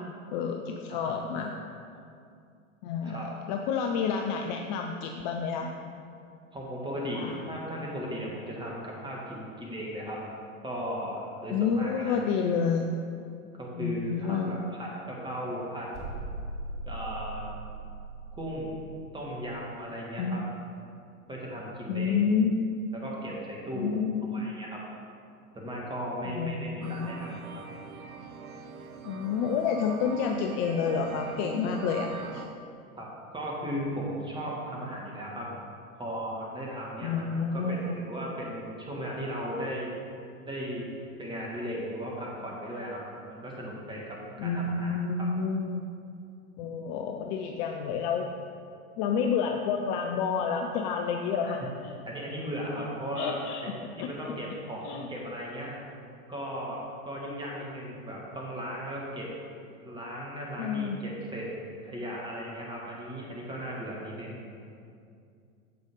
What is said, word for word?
เออกิฟชอบมากอืมครับแล้วคุณเรามีร้านไหนแนะนำกิฟบ้างไหมล่ะของผมปกติถ้าถ้าเป็นปกติเนี่ยผมจะทำกับข้าวกินกินเองเลยครับก็โดยอืส่วนมากอะนะมพอดีเลยก็อืคือทำแบบมผัดกะเพราผัดเอ่อกุ้งต้มยำอะไรเงี้ยครับก็จะทำกินอืเองมแล้วก็เก็บใส่ตู้อืเอาไว้มเงี้ยครับส่วนมากก็ไม่อืไม่ไม่มีร้านม แนะนำเลยครับอ๋อโอ้ยแต่ทำต้มยำกินเองเลยเหรอครับเก่งมากเลยอ่ะครับก็คือผมชอบทำอาหารอยู่แล้วครับพอได้ทำเนี่อืยก็เป็นถือมว่าเป็นช่วงเวลาที่เราได้ได้เป็นงานอดิเรกหรือว่าพักผ่อนไปด้วยครับมันก็สนุกไปกับอืการทำอาหารครับมโอ้ดีจังเลยแล้วเราไม่เบื่อพวกล้างหม้อล้างจานอะไรอย่างนี้เหรอคะอันนี้อันนี้เบื่อครับเพราะว่าเป็นที่มันต้องเก็บของเก็บอะไรเงี้ยก็ก็ยุ่งยากนิดนึงแบบต้องล้างแล้วก็เก็บล้างนั่นล้างนี่เก็บเศษขยะอะไรเงี้ยครับอันนี้อันนี้ก็น่าเบื่อนิดนึง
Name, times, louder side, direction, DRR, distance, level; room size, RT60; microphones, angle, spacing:
voice 1, 0.3-1.6 2.8-5.7 7.1-7.4 11.5-12.9 13.7-14.6 20.2-20.5 21.9-22.8 23.7-24.5 26.2-27.4 29.1-32.5 37.0-38.0 44.4-45.9 46.6-48.3 49.0-51.9 53.2-54.3 54.8-55.1 60.6-61.0, left 6 dB, 35° left, 3 dB, 0.5 m, -29 dB
voice 2, 6.5-10.2 10.6-12.2 13.5-15.9 16.8-17.4 18.3-18.8 19.1-20.4 21.3-22.2 22.9-24.0 24.3-24.8 25.5-27.3 33.0-35.5 36.0-39.9 40.5-40.9 41.2-43.0 43.3-45.3 51.4-51.5 52.1-55.7 56.3-59.3 59.9-64.4, equal, 10° right, -4 dB, 2.1 m, -36 dB
sound 1, 15.9-19.0, right 2 dB, 75° left, 2.2 m, -39 dB
sound 2, 26.8-32.5, right 5 dB, 75° right, 0.8 m, -41 dB
15.0 x 5.2 x 3.8 m, 2.4 s
figure-of-eight pair, 90°, 42 cm